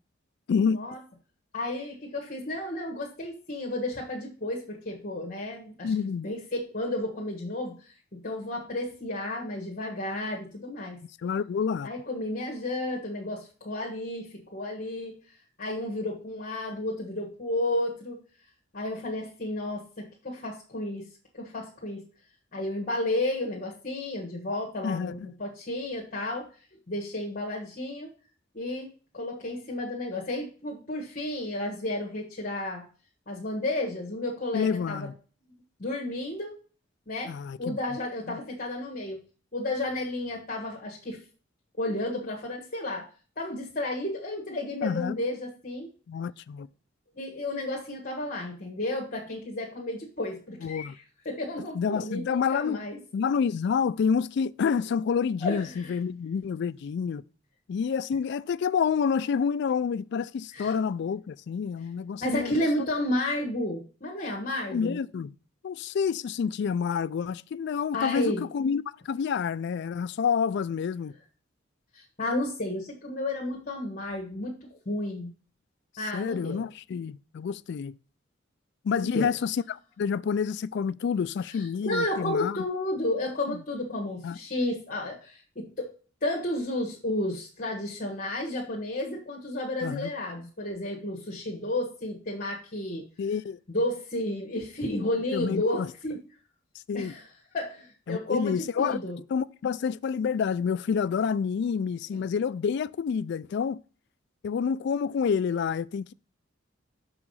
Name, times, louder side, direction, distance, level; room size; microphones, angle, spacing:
voice 1, 0.5-0.9 5.8-6.3 11.2-11.9 24.8-25.3 34.5-35.1 37.3-37.8 38.3-38.4 44.8-45.2 46.1-46.7 50.6-51.0 51.7-52.8 53.1-57.2 57.7-62.5 64.7-65.3 65.6-71.1 76.1-77.9 78.8-82.6 83.5-83.6 84.2-84.4 89.8-90.1 93.2-93.6 95.3-95.9 96.9-97.1 98.1-99.0 99.3-103.8 104.4-106.1, left 6 dB, 60° left, 0.3 m, -28 dB
voice 2, 1.5-11.0 11.8-18.2 18.7-21.1 21.3-22.0 22.5-26.5 26.9-28.1 28.5-28.9 29.1-32.8 33.3-35.1 35.8-36.6 37.1-39.2 39.5-41.2 41.8-43.1 43.4-45.9 47.1-53.0 55.4-55.9 60.5-60.7 62.2-65.0 67.9-68.4 71.9-74.5 74.8-75.3 76.0-76.6 78.9-79.3 81.5-85.9 86.2-93.0 93.7-96.2 96.9-97.3 97.5-99.2 102.1-102.2, left 1 dB, 45° left, 1.4 m, -32 dB
6.4 x 4.9 x 5.4 m
head